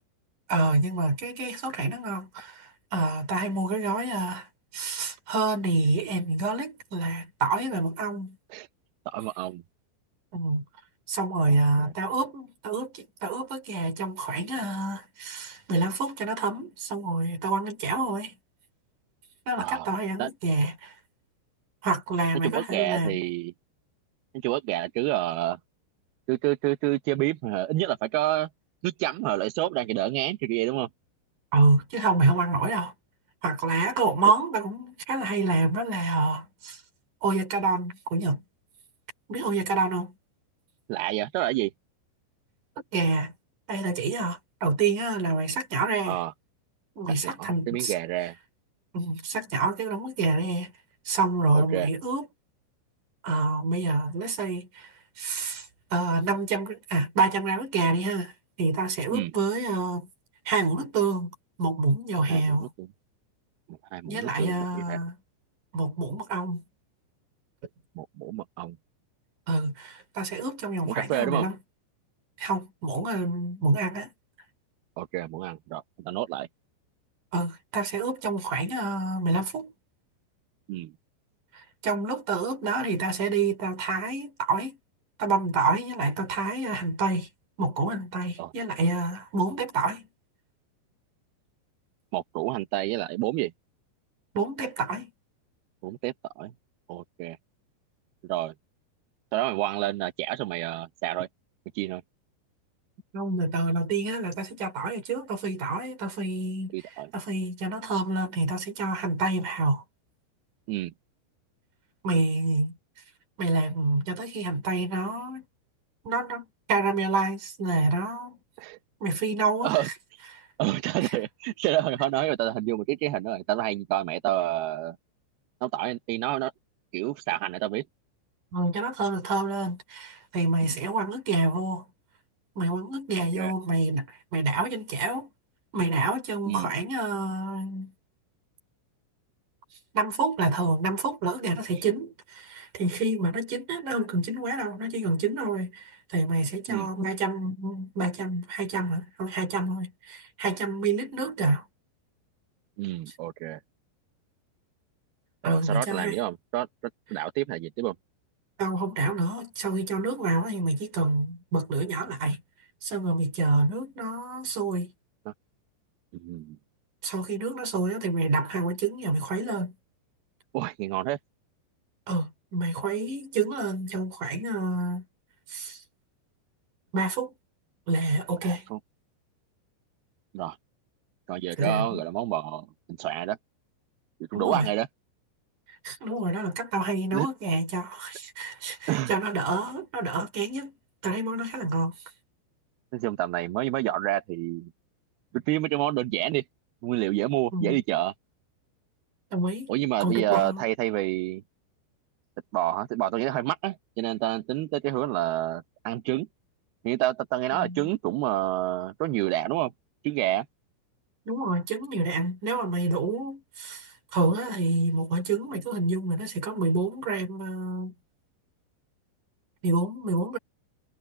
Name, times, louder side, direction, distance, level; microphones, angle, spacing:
voice 1, 0.5-4.5 4.7-8.4 10.3-10.6 11.1-18.3 19.5-20.9 21.8-23.2 31.5-32.9 33.4-36.8 37.2-38.4 39.3-40.1 42.9-43.3 43.7-46.2 47.0-47.9 48.9-50.7 51.1-52.3 53.2-54.9 55.2-58.3 58.6-60.1 60.5-61.3 61.6-62.7 64.0-65.2 65.7-66.6 69.5-71.6 72.4-74.1 77.3-79.7 81.8-84.8 85.2-87.3 87.6-90.0 94.3-95.1 103.1-106.7 107.1-109.8 112.0-112.8 113.4-115.4 116.0-118.4 119.0-119.9 121.0-121.1 128.5-131.8 132.6-135.3 135.7-137.9 139.9-145.8 146.1-151.6 155.4-156.2 158.6-162.4 162.8-164.9 167.0-169.7 172.1-175.0 175.5-175.8 176.9-177.3 177.9-178.7 181.6-182.0 184.3-184.7 185.8-190.7 191.0-192.0 197.5-197.8 199.3-199.7 200.0-200.6 207.5-207.9 211.3-217.9 219.6-220.4, right 3 dB, 40° right, 4.6 m, -27 dB
voice 2, 9.1-9.6 11.5-11.6 19.6-19.9 20.2-20.3 22.5-23.5 24.4-25.6 26.3-28.5 28.8-30.9 40.9-41.7 46.1-46.3 47.2-48.3 51.5-51.9 59.1-59.3 62.3-62.7 63.9-65.0 68.0-68.8 70.9-71.4 75.0-76.5 80.7-80.9 88.4-88.5 92.1-93.5 95.8-96.5 96.9-97.4 98.3-98.5 99.3-101.3 101.8-102.0 106.7-107.1 110.7-110.9 118.6-118.8 119.6-119.9 120.6-125.0 125.6-126.5 126.9-127.8 133.2-133.5 136.5-136.7 146.7-146.9 152.8-153.6 155.4-156.7 157.1-158.0 165.3-165.4 166.1-166.6 170.5-171.2 178.4-178.8 180.3-180.6 181.3-182.7 183.0-183.4 184.3-184.9 187.1-187.3 188.9-189.1 192.9-194.7 195.3-196.4 196.8-198.1 199.7-201.4 202.5-206.3 206.8-209.7 210.0-210.5, right 16 dB, 90° right, 2.2 m, -28 dB
omnidirectional pair, 5.8 m